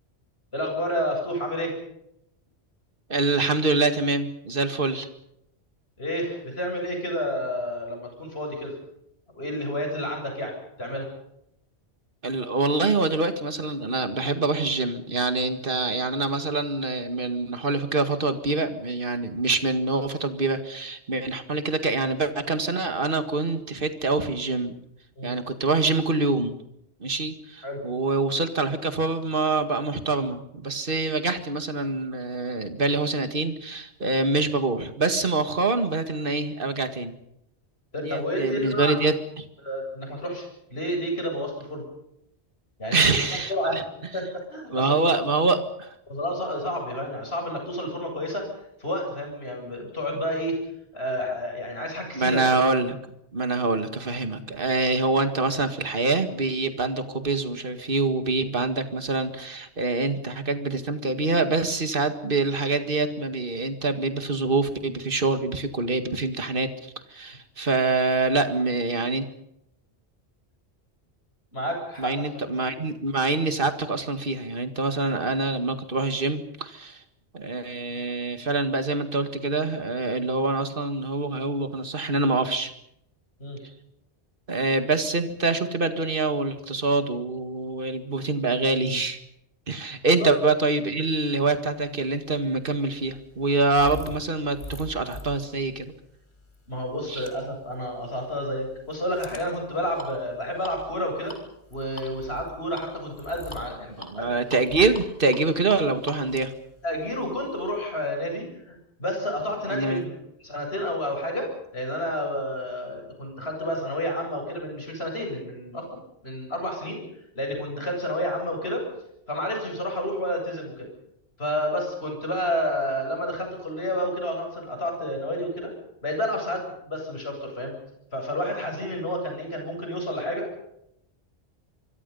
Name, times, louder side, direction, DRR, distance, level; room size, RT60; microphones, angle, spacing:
voice 1, 0.5-1.7 6.0-8.8 9.3-11.1 25.2-25.3 27.6-27.8 37.9-38.9 39.6-41.8 42.8-43.8 44.1-45.1 46.1-48.5 48.8-50.6 50.9-52.6 71.5-72.5 83.4-83.6 90.2-90.3 96.7-101.4 101.7-104.4 106.8-110.2 110.4-115.9 116.2-117.0 117.3-118.8 119.3-120.9 121.4-125.7 126.0-127.8 128.1-130.5, equal, 65° left, 2 dB, 8.3 m, -30 dB
voice 2, 3.1-5.1 12.2-24.8 25.2-26.5 27.0-37.1 38.0-39.5 42.9-43.8 44.1-44.2 44.7-45.9 52.1-53.0 53.3-69.3 72.0-77.0 77.3-82.7 84.5-89.2 89.7-95.9 97.1-97.3 104.0-106.5 109.7-110.1, right 3 dB, 50° right, 8 dB, 2.1 m, -25 dB
sound 1, 92.1-107.8, left 2 dB, 45° left, 3.9 m, -44 dB
25.0 x 24.5 x 5.5 m, 0.79 s
omnidirectional pair, 1.1 m